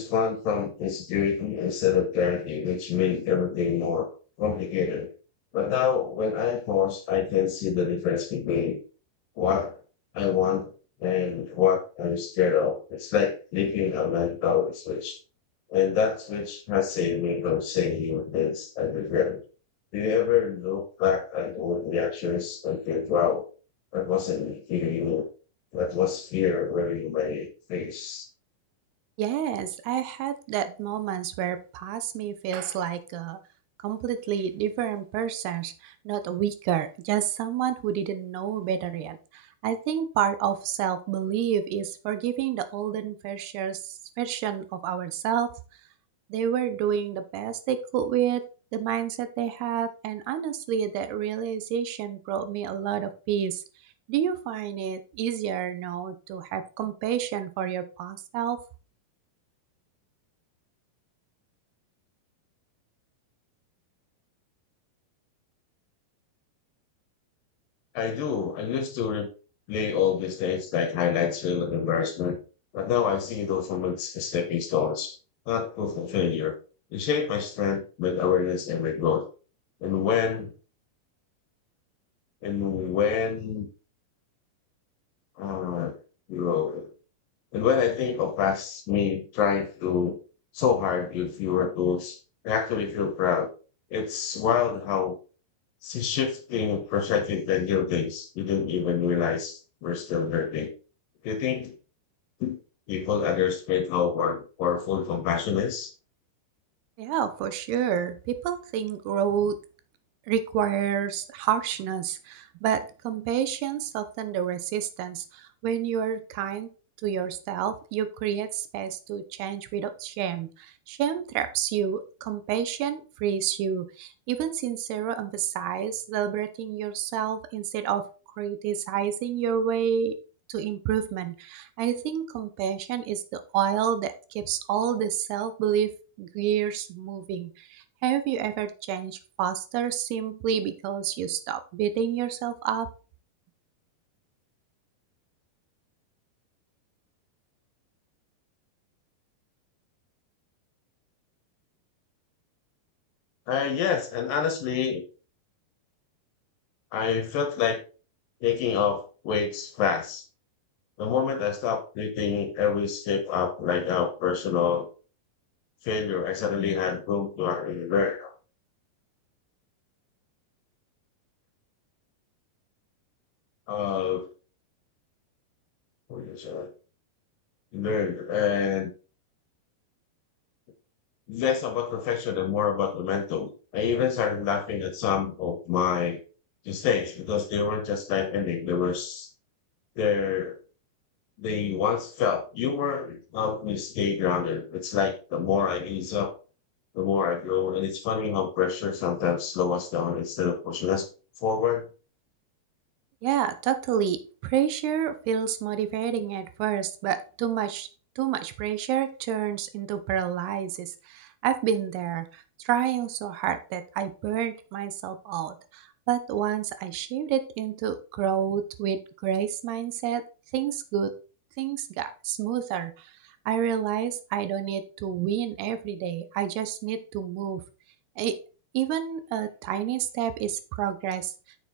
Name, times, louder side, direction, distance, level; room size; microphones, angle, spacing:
voice 1, 0.0-4.1 4.4-5.1 5.5-8.8 9.4-9.8 10.1-10.7 11.0-15.2 15.7-19.4 19.9-23.5 23.9-25.3 25.7-28.3 68.0-69.3 69.7-72.4 72.7-75.2 75.5-76.6 76.9-79.3 79.8-80.5 82.4-83.7 85.4-86.0 86.3-86.9 87.5-90.2 90.5-92.2 92.4-93.5 93.9-95.2 95.8-100.7 101.2-101.7 102.4-102.6 102.9-105.9 153.5-155.0 156.9-157.8 158.4-160.3 161.0-164.9 165.8-168.3 173.7-174.3 176.1-176.7 177.7-178.9 181.3-186.2 186.7-189.3 190.0-190.6 191.4-196.3 196.9-201.1 201.4-201.9, left 7 dB, 70° left, 2.4 m, -26 dB
voice 2, 29.2-33.4 33.8-45.6 46.3-48.5 48.7-53.6 54.1-58.6 107.0-109.6 110.3-116.7 117.0-128.1 128.4-130.2 130.5-142.9 203.2-207.9 208.2-220.3 220.5-221.2 221.6-223.1 223.5-227.6 228.2-228.4 228.7-231.3, right 9 dB, 80° right, 2.8 m, -29 dB
7.0 x 6.7 x 4.2 m
omnidirectional pair, 4.7 m